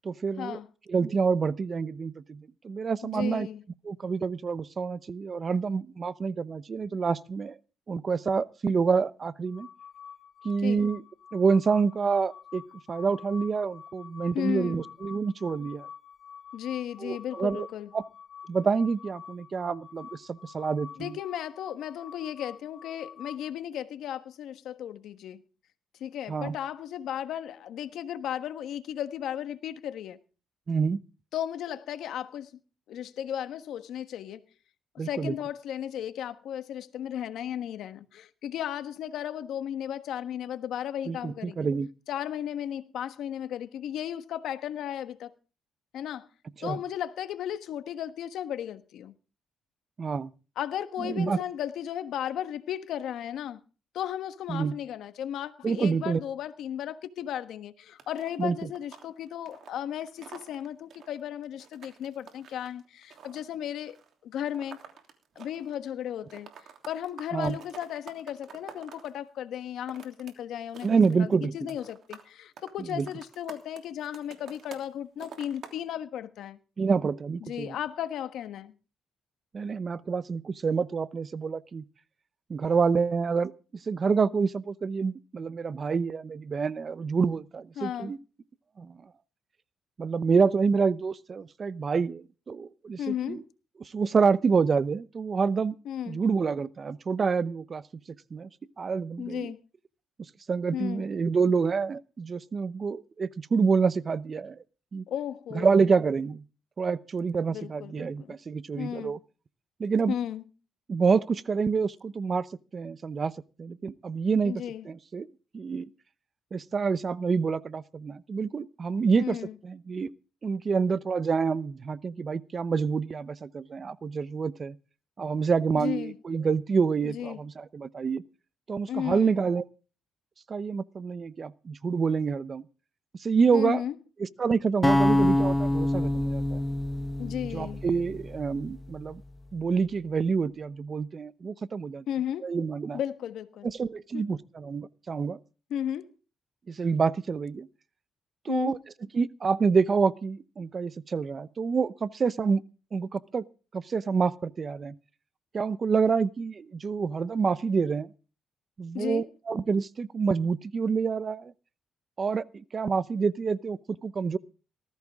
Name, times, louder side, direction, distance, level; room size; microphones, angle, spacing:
voice 1, 0.0-0.6 0.9-3.5 3.8-7.6 7.9-9.7 10.4-11.0 11.3-12.6 12.9-15.9 17.0-17.7 17.9-18.0 18.5-21.2 26.3-26.5 30.7-31.0 35.0-35.3 41.1-41.9 46.6-46.8 50.0-50.3 51.0-51.4 54.5-54.7 55.6-56.2 58.4-58.6 67.3-67.5 70.8-71.5 72.9-73.1 76.8-77.8 79.5-81.8 82.5-83.5 83.9-88.2 88.8-89.0 90.0-93.4 93.8-95.8 96.1-97.8 98.3-98.5 98.8-99.5 100.5-104.6 104.9-105.0 105.5-106.4 106.8-109.2 109.8-110.2 110.9-112.5 112.7-113.3 113.6-115.3 115.5-115.9 116.5-119.4 119.6-120.1 120.4-124.8 125.2-128.2 128.7-129.6 130.5-132.6 133.2-133.8 134.2-136.6 137.5-139.2 139.5-142.0 142.4-143.0 143.6-145.4 146.7-147.7 148.4-148.8 149.1-152.6 152.9-153.4 153.7-154.9 155.5-158.1 158.8-161.5 162.2-164.4, right 5 dB, 40° right, 0.8 m, -27 dB
voice 2, 3.0-3.6 10.6-10.8 14.3-14.8 16.5-17.9 21.0-25.4 26.0-30.2 31.3-32.5 32.9-34.4 34.9-41.7 42.1-45.3 45.9-46.3 46.6-49.1 50.6-53.6 53.9-64.0 64.2-64.8 65.3-66.5 66.9-76.6 77.4-78.7 87.8-88.1 93.0-93.4 95.8-96.2 99.2-99.6 100.7-101.0 105.1-105.8 107.5-108.4 108.8-109.1 110.1-110.5 114.4-114.8 119.2-119.5 125.7-126.2 127.0-127.4 128.9-129.4 133.5-133.9 137.2-137.8 142.1-142.5 142.9-143.7 144.1-144.3 145.7-146.1 148.5-148.7 158.9-159.3, left 10 dB, 80° left, 1.3 m, -35 dB
sound 1, 9.5-23.5, left 7 dB, 35° left, 4.6 m, -48 dB
sound 2, 58.0-65.8 66.1-69.1 69.7-70.3 70.6-71.3 71.7-72.3 72.6-74.9 75.2-75.8, right 7 dB, 65° right, 3.1 m, -48 dB
sound 3, 134.8-139.0, left 1 dB, 15° left, 1.3 m, -26 dB
19.0 x 15.0 x 3.7 m
cardioid pair, 90°, 0 cm